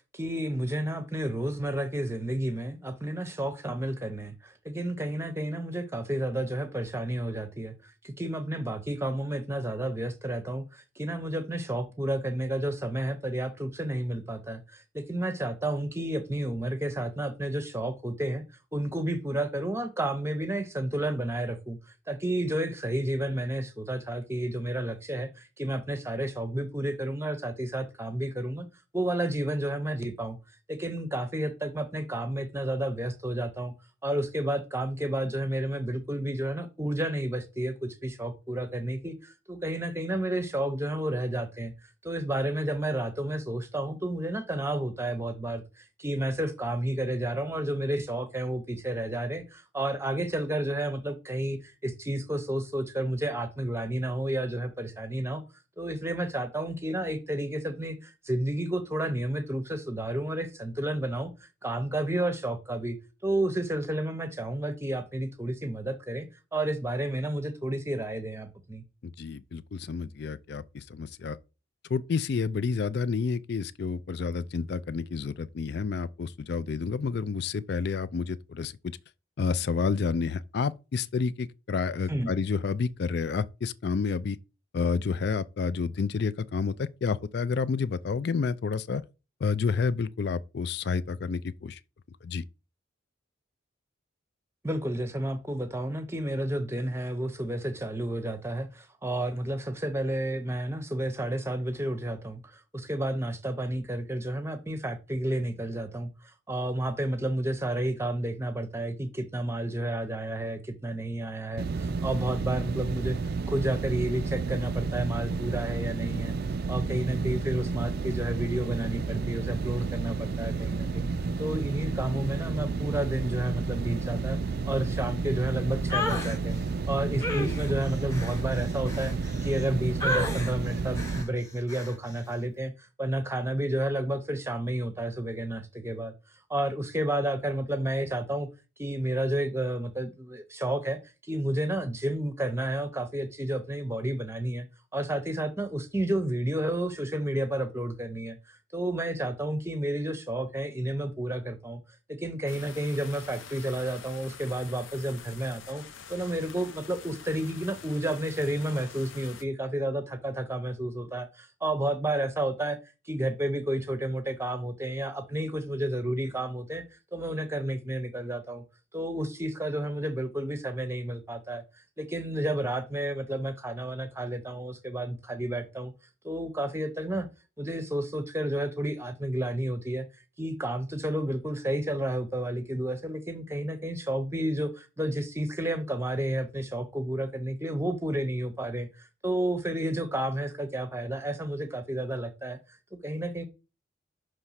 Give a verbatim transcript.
कि मुझे ना अपने रोज़मर्रा की ज़िंदगी में अपने ना शौक शामिल करने हैं। लेकिन कहीं न कहीं ना मुझे काफ़ी ज़्यादा जो है परेशानी हो जाती है, क्योंकि मैं अपने बाकी कामों में इतना ज़्यादा व्यस्त रहता हूँ कि ना मुझे अपने शौक पूरा करने का जो समय है पर्याप्त रूप से नहीं मिल पाता है। लेकिन मैं चाहता हूँ कि अपनी उम्र के साथ ना अपने जो शौक होते हैं, उनको भी पूरा करूँ और काम में भी ना एक संतुलन बनाए रखूँ। ताकि जो एक सही जीवन मैंने सोचा था कि जो मेरा लक्ष्य है कि मैं अपने सारे शौक भी पूरे करूँगा और साथ ही साथ काम भी करूँगा, वो वाला जीवन जो है मैं जी पाऊँ। लेकिन काफ़ी हद तक मैं अपने काम में इतना ज़्यादा व्यस्त हो जाता हूँ और उसके बाद काम के बाद जो है मेरे में बिल्कुल भी जो है ना ऊर्जा नहीं बचती है कुछ भी शौक पूरा करने की। तो कहीं न कहीं ना मेरे शौक जो हैं वो रह जाते हैं। तो इस बारे में जब मैं रातों में सोचता हूँ तो मुझे ना तनाव होता है बहुत बार कि मैं सिर्फ़ काम ही करे जा रहा हूँ और जो मेरे शौक हैं वो पीछे रह जा रहे हैं। और आगे चलकर जो है मतलब कहीं इस चीज़ को सोच-सोच कर मुझे आत्मग्लानि ना हो या जो है परेशानी ना हो। तो इसलिए मैं चाहता हूँ कि ना एक तरीके से अपनी ज़िंदगी को थोड़ा नियमित रूप से सुधारूँ और एक संतुलन बनाऊँ, काम का भी और शौक का भी। तो उसी सिलसिले में मैं चाहूँगा कि आप मेरी थोड़ी-सी मदद करें और इस बारे में ना मुझे थोड़ी-सी राय दें आप अपनी। जी, बिल्कुल समझ गया कि आपकी समस्या छोटी-सी है, बड़ी ज़्यादा नहीं है कि इसके ऊपर ज़्यादा चिंता करने की ज़रूरत नहीं है। मैं आपको सुझाव दे दूँगा, मगर मुझसे पहले आप मुझे थोड़े-से कुछ अ, सवाल जानने हैं। आप किस तरीके के क्रा अ, हुँ। कार्य जो है अभी कर रहे हैं? आप किस काम में अभी अ, जो है आपका जो दिनचर्या का काम होता है, क्या होता है? अगर आप मुझे बताओगे, मैं थोड़ा-सा अ, जो है बिल्कुल आपको सहायता करने की कोशिश करूँगा। जी। बिल्कुल, जैसे मैं आपको बताऊँ ना कि मेरा जो दिन है वो सुबह से चालू हो जाता है और मतलब सबसे पहले मैं ना सुबह साढ़े सात बजे उठ जाता हूँ। उसके बाद नाश्ता पानी कर कर जो है मैं अपनी फैक्ट्री के लिए निकल जाता हूँ और वहाँ पे मतलब मुझे सारा ही काम देखना पड़ता है कि कितना माल जो है आज आया है, कितना नहीं आया है। और बहुत बार मतलब मुझे खुद जाकर ये भी चेक करना पड़ता है माल पूरा है या नहीं है। और कहीं न कहीं फिर उस माल की जो है वीडियो बनानी पड़ती है, उसे अपलोड करना पड़ता है कहीं न कहीं। तो इन्हीं कामों में ना मैं पूरा दिन जो है मतलब बीत जाता है और शाम के जो है लगभग छह बज जाते हैं। और इस बीच में जो है मतलब बहुत बार ऐसा होता है कि अगर बीच में दस पंद्रह मिनट का ब्रेक मिल गया तो खाना खा लेते हैं, वरना खाना भी जो है लगभग फिर शाम में ही होता है सुबह के नाश्ते के बाद। और उसके बाद आकर मतलब मैं ये चाहता हूँ कि मेरा जो एक अ, मतलब शौक है कि मुझे ना जिम करना है और काफ़ी अच्छी जो अपनी बॉडी बनानी है और साथ ही साथ ना उसकी जो वीडियो है वो सोशल मीडिया पर अपलोड करनी है। तो मैं चाहता हूँ कि मेरे जो शौक हैं इन्हें मैं पूरा कर पाऊँ। लेकिन कहीं न कहीं जब मैं फैक्ट्री चला जाता हूँ, उसके बाद वापस जब घर में आता हूँ, तो ना मेरे को मतलब उस तरीके की ना ऊर्जा अपने शरीर में महसूस नहीं होती है, काफ़ी ज़्यादा थका-थका महसूस होता है। और बहुत बार ऐसा होता है कि घर पे भी कोई छोटे-मोटे काम होते हैं या अपने ही कुछ मुझे ज़रूरी काम होते हैं, तो मैं उन्हें करने के लिए निकल जाता हूँ। तो उस चीज़ का जो है मुझे बिल्कुल भी समय नहीं मिल पाता है। लेकिन जब रात में मतलब मैं खाना-वाना खा लेता हूँ, उसके बाद खाली बैठता हूँ, तो काफ़ी हद तक ना मुझे सोच-सोच कर जो है थोड़ी आत्मग्लानि होती है कि काम तो चलो बिल्कुल सही चल रहा है ऊपर वाले की दुआ से, लेकिन कहीं न कहीं शौक भी जो मतलब जिस चीज़ के लिए हम कमा रहे हैं अपने शौक को पूरा करने के लिए, वो पूरे नहीं हो पा रहे हैं। तो फिर ये जो काम है इसका क्या फ़ायदा? ऐसा मुझे काफ़ी ज़्यादा लगता है। तो कहीं न कहीं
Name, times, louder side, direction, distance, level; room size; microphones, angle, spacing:
voice 1, 0.1-18.4 18.7-21.8 22.1-28.7 28.9-30.4 30.7-33.7 34.0-41.7 42.0-55.4 55.8-63.0 63.2-68.8 82.1-82.4 94.6-106.1 106.5-113.2 113.5-116.4 116.7-121.1 121.4-124.4 124.7-126.6 126.9-136.1 136.5-138.5 138.8-144.7 144.9-151.8 152.1-155.8 156.1-162.8 163.0-166.8 167.1-168.6 168.9-171.6 172.0-175.9 176.2-177.3 177.6-180.1 180.4-193.4, right 1 dB, 15° right, 0.7 m, -31 dB
voice 2, 69.0-71.4 71.9-78.7 79.4-84.4 84.7-89.0 89.4-91.8 92.2-92.4, left 5 dB, 55° left, 0.4 m, -29 dB
sound 1, 111.6-131.2, right 4 dB, 50° right, 0.4 m, -31 dB
sound 2, 125.9-126.4 127.2-129.6 130.0-130.5 131.0-131.3 131.7-131.9, left 2 dB, 15° left, 0.9 m, -32 dB
sound 3, 152.5-159.4, left 7 dB, 80° left, 0.7 m, -46 dB
6.0 x 3.3 x 5.6 m
head